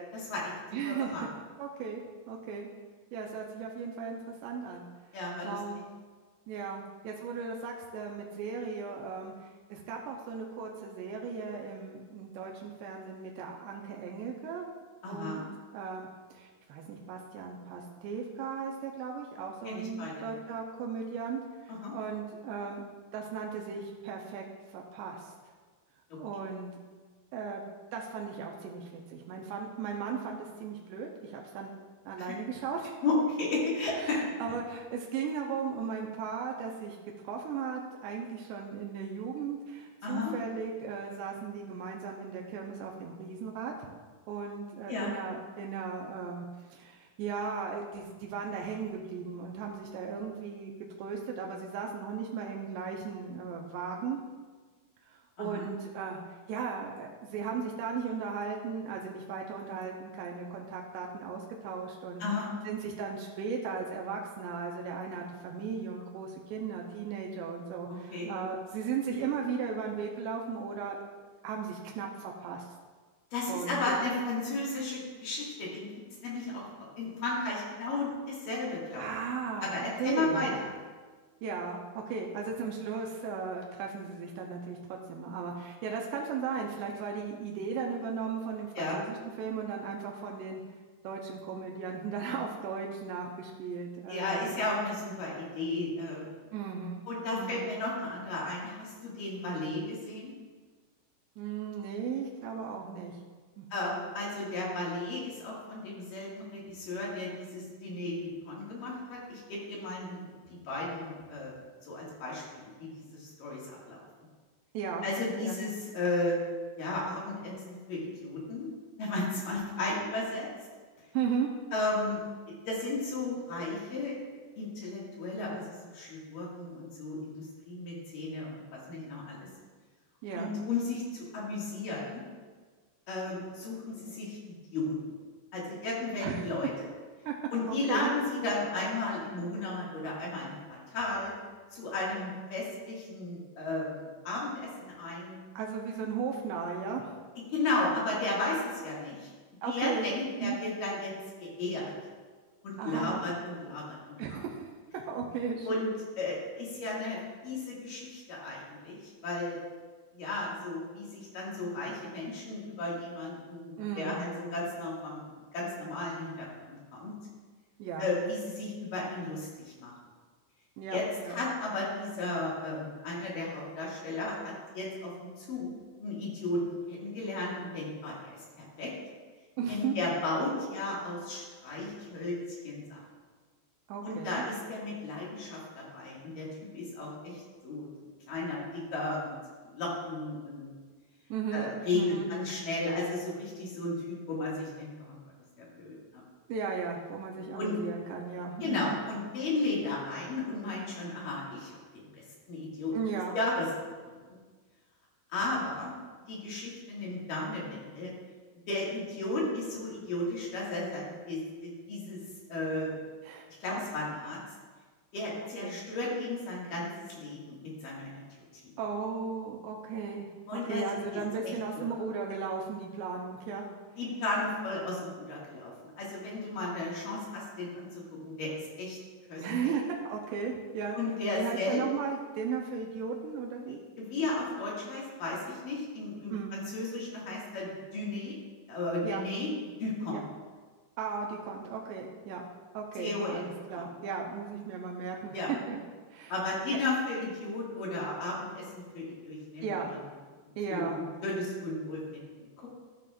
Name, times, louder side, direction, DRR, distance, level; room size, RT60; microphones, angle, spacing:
voice 1, 0.1-0.5 0.8-1.2 5.1-5.6 15.0-15.4 19.6-20.3 21.7-21.9 26.1-26.2 32.2-32.3 33.0-34.2 40.0-40.3 44.9-45.1 55.4-55.7 62.2-62.5 67.9-68.3 73.3-75.9 76.2-79.0 79.6-80.5 88.8-89.0 94.1-96.3 97.1-100.3 103.7-111.5 111.9-114.0 115.0-116.4 116.8-118.7 119.0-120.5 121.7-122.2 122.7-124.2 124.6-129.4 130.3-132.2 133.1-134.4 134.7-135.0 135.5-136.7 137.5-141.3 141.7-145.4 147.5-149.3 149.7-151.1 151.4-151.9 152.6-154.4 155.6-155.9 156.2-157.2 157.4-159.6 160.1-167.1 168.0-169.5 169.8-169.9 170.9-175.7 176.0-178.9 179.7-182.3 182.6-183.0 184.0-186.5 186.7-189.3 189.7-190.7 191.5-195.1 195.6-196.0 197.5-197.8 198.6-203.0 203.3-203.7 204.0-204.2 205.3-205.9 206.3-208.1 208.7-212.2 212.5-212.9 213.6-214.4 215.1-218.5 220.5-220.8 221.4-221.5 224.0-229.0 229.3-229.7 230.9-231.8 234.0-238.4 238.7-239.5 239.8-240.3 243.0-243.5 245.3-245.5 246.3-249.8 250.7-251.0 251.2-252.7, left 2 dB, 55° left, -4 dB, 3.4 m, -34 dB
voice 2, 0.7-1.1 1.6-2.7 3.1-4.8 5.4-5.8 6.5-14.7 15.1-15.4 15.7-22.8 23.1-24.4 24.7-25.3 26.2-26.7 27.3-27.6 27.9-31.8 32.1-33.0 34.0-37.0 37.2-43.7 44.3-50.7 51.0-54.2 55.1-62.2 62.6-71.0 71.4-72.7 73.5-73.9 79.0-80.5 81.4-90.6 91.0-94.5 96.5-97.0 97.3-97.7 101.4-103.2 103.6-103.7 114.7-115.1 115.4-115.7 121.1-121.5 130.2-130.5 136.2-136.5 137.3-137.4 137.6-138.1 145.6-147.1 149.6-150.1 150.4-150.6 152.8-153.4 154.2-155.9 163.8-164.4 167.8-168.1 170.8-171.4 179.6-180.0 183.9-184.4 191.3-192.3 196.5-199.0 202.9-203.4 213.2-213.5 215.6-215.8 218.8-223.7 229.4-231.0 231.3-233.8 236.3-236.6 239.0-239.3 240.1-240.2 241.0-242.5 242.7-245.8 246.1-246.3 249.6-249.9 250.6-251.0, right 6 dB, 80° right, -1 dB, 2.9 m, -36 dB
13.0 x 9.1 x 2.5 m, 1.4 s
omnidirectional pair, 4.9 m